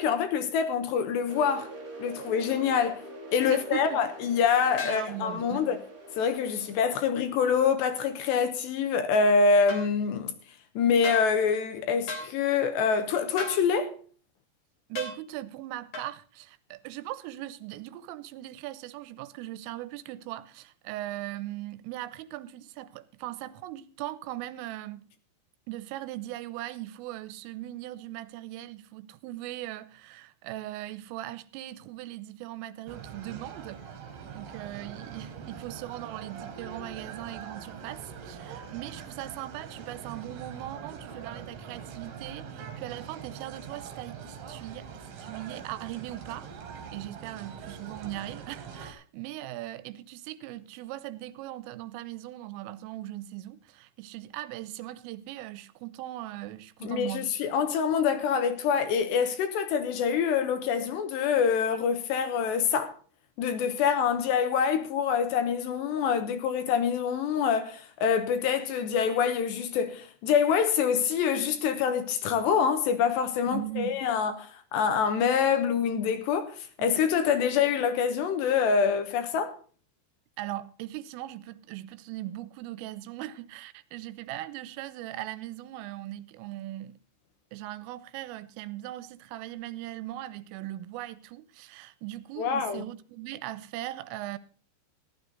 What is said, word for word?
qu'en fait, le step entre le voir, le trouver génial et le faire, il y a euh, un monde. C'est vrai que je suis pas très bricolo, pas très créative, euh, mais euh, est-ce que euh, toi, toi, tu l'es? Bah écoute, pour ma part, euh, je pense que je le suis. Du coup, comme tu me décris la situation, je pense que je le suis un peu plus que toi. Euh, mais après, comme tu dis, ça, pre- enfin, ça prend du temps quand même euh, de faire des D I Y. Il faut euh, se munir du matériel, il faut trouver, euh, euh, il faut acheter et trouver les différents matériaux qu'ils demandent. Donc, euh, il, il faut se rendre dans les différents magasins et grandes surfaces. Mais je trouve ça sympa, tu passes un bon moment, tu fais parler ta créativité, puis à la fin, tu es fier de toi si, t'as- si tu y, si tu y es arrivé ou pas. Et j'espère que plus souvent on y arrive. Mais, euh, et puis tu sais que tu vois cette déco dans ta, dans ta maison, dans ton appartement ou je ne sais où, et tu te dis, ah ben c'est moi qui l'ai fait, euh, je suis content, euh, je suis content de Mais je moi. suis entièrement d'accord avec toi. Et est-ce que toi, tu as déjà eu euh, l'occasion de euh, refaire euh, ça? De, de faire un D I Y pour euh, ta maison, euh, décorer ta maison, euh, euh, peut-être euh, D I Y euh, juste... D I Y, c'est aussi euh, juste faire des petits travaux, hein. C'est pas forcément créer un, un, un meuble ou une déco. Est-ce que toi, tu as déjà eu l'occasion de euh, faire ça? Alors, effectivement, je peux, je peux te donner beaucoup d'occasions. J'ai fait pas mal de choses euh, à la maison. euh, on est, on... J'ai un grand frère euh, qui aime bien aussi travailler manuellement avec euh, le bois et tout. Du coup, on s'est Waouh! retrouvés à faire euh,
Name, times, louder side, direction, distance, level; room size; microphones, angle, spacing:
voice 1, 0.0-1.7 2.0-3.0 3.3-5.8 6.2-10.4 10.8-13.9 56.8-63.0 63.4-79.5 92.4-92.8, left 6 dB, 70° left, 2.9 m, -26 dB
sound 1, 1.3-8.9, right 2 dB, 20° right, 3.3 m, -45 dB
voice 2, 3.5-4.0 4.8-5.7 14.9-25.1 25.7-33.9 34.3-46.5 46.9-57.3 73.5-74.0 76.8-76.9 80.4-87.0 87.5-94.4, right 15 dB, 85° right, 3.4 m, -39 dB
sound 2, 4.8-5.0 9.7-9.8 11.0-11.2 12.1-12.3 13.4-13.6 14.9-15.2 15.9-16.1, left 3 dB, 45° left, 4.2 m, -35 dB
sound 3, 32.9-48.9, right 7 dB, 60° right, 4.1 m, -43 dB
15.5 x 12.0 x 3.9 m
omnidirectional pair, 5.7 m